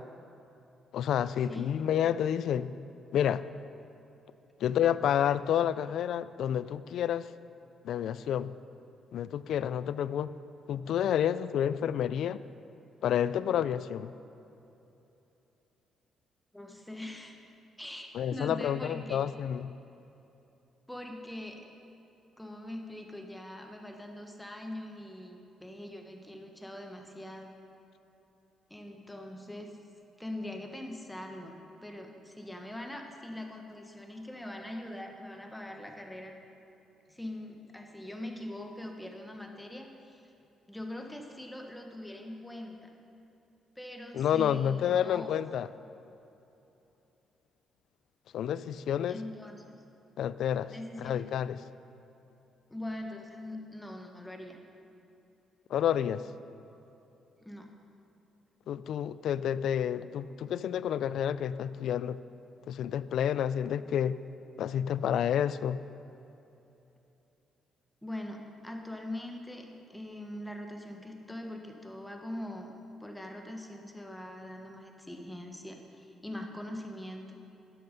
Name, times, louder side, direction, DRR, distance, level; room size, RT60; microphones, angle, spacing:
voice 1, 0.9-2.7 3.1-3.4 4.6-7.3 7.8-8.5 9.1-10.3 10.7-12.4 13.0-14.1 18.1-19.7 44.1-45.7 48.3-49.2 50.2-50.7 51.0-51.6 55.7-56.2 58.7-62.2 62.7-64.2 64.6-65.8, left 9 dB, 75° left, 16 dB, 0.3 m, -29 dB
voice 2, 16.5-17.3 17.8-19.3 20.9-21.6 22.4-27.5 28.7-29.7 30.2-31.5 31.8-36.4 37.1-40.3 40.7-42.9 43.7-45.3 49.1-49.8 50.7-51.2 52.7-54.6 57.4-57.7 68.0-72.7 73.0-77.3, left 1 dB, 5° left, 3 dB, 1.3 m, -42 dB
11.5 x 7.8 x 5.3 m, 3.0 s
cardioid pair, 90°, 0 cm